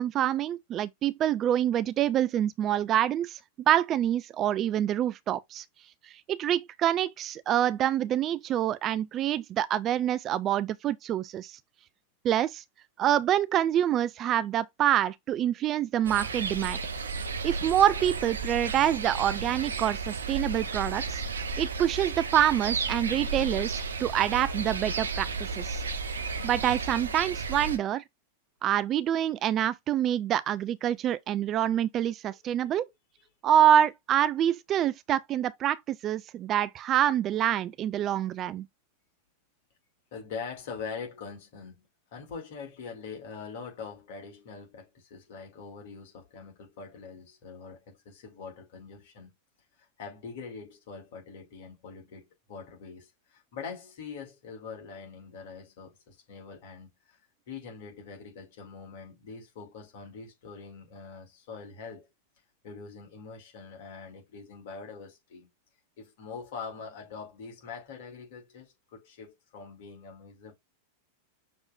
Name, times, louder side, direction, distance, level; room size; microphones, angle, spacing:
voice 1, 0.0-3.4 3.7-5.6 6.0-11.6 12.2-12.6 13.0-16.8 17.4-21.2 21.6-25.3 25.6-25.8 26.4-28.0 28.6-32.9 33.4-38.7, right 11 dB, 30° right, 0.3 m, -26 dB
sound 1, 16.0-27.8, right 4 dB, 70° right, 0.7 m, -33 dB
voice 2, 40.1-41.8 42.1-49.3 49.8-57.2 57.5-62.1 62.6-65.5 66.0-70.5, left 5 dB, 50° left, 2.4 m, -43 dB
6.2 x 3.4 x 2.5 m
figure-of-eight pair, 90°, 0 cm